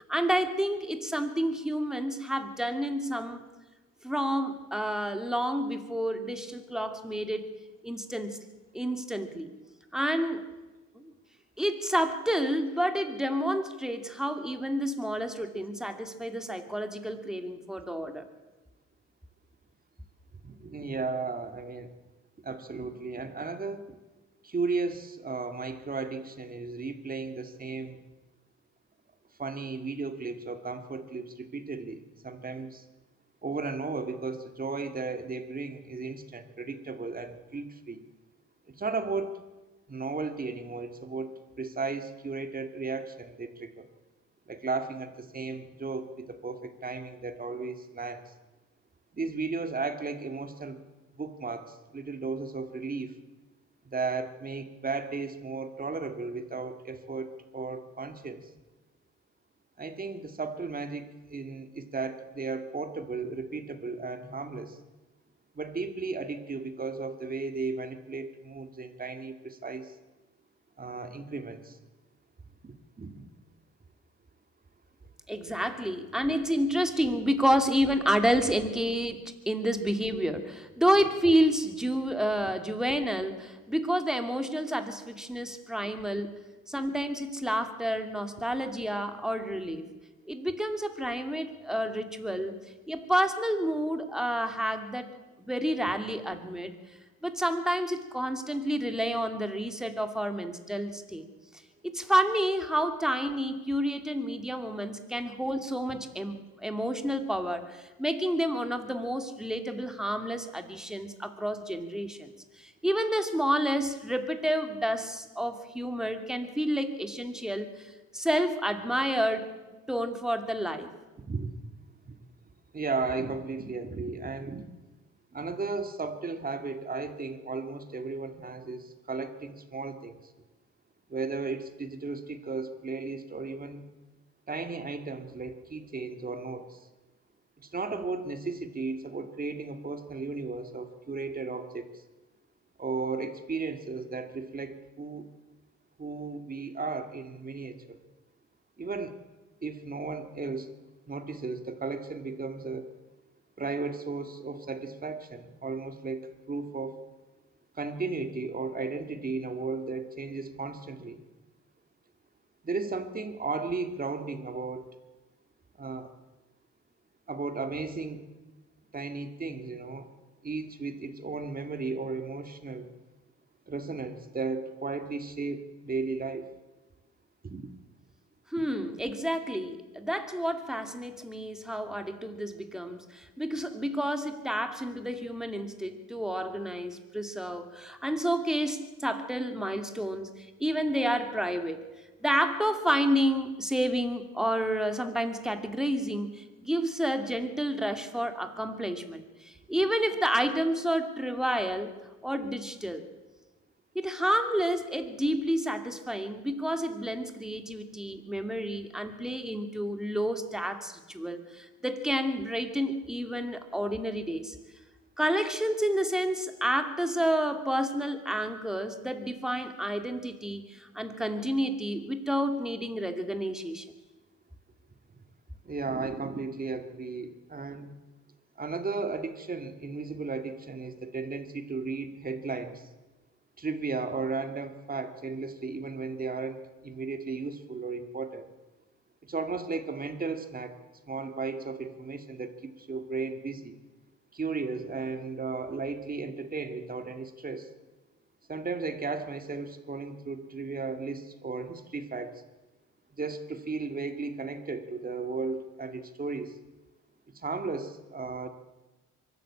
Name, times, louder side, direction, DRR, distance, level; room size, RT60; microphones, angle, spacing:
voice 1, 0.1-3.4 4.0-7.5 7.8-8.4 8.7-9.5 9.9-10.4 11.0-11.1 11.6-18.2 75.3-79.2 79.5-86.3 86.7-89.9 90.3-92.6 92.9-95.1 95.4-96.7 97.2-101.2 101.8-112.3 112.6-119.5 119.9-120.9 178.5-191.8 192.2-201.9 202.2-203.0 203.9-214.6 215.2-223.9, equal, ahead, 6 dB, 2.5 m, -30 dB
voice 2, 20.4-21.9 22.4-24.0 24.4-28.0 29.4-32.8 33.4-38.0 38.7-39.4 39.9-43.9 44.5-48.3 49.1-50.8 51.2-53.2 53.9-58.4 59.8-64.8 65.5-69.9 70.8-71.8 72.6-73.3 105.9-106.0 121.3-121.5 122.1-122.2 122.7-124.7 125.3-130.2 131.1-133.9 134.5-136.8 137.6-142.0 142.8-145.3 146.0-148.0 148.8-149.2 149.6-150.7 151.1-152.9 153.6-157.0 157.7-161.2 162.6-164.9 165.8-166.1 167.3-168.3 168.9-170.1 170.4-172.9 173.7-176.5 177.4-177.7 225.6-227.9 228.6-232.9 233.6-238.5 239.2-240.8 241.1-243.8 244.3-247.7 248.5-252.4 253.1-256.6 257.3-258.5, right 4 dB, 30° right, 9 dB, 2.1 m, -35 dB
23.5 x 13.0 x 8.8 m, 1.1 s
cardioid pair, 90°, 30 cm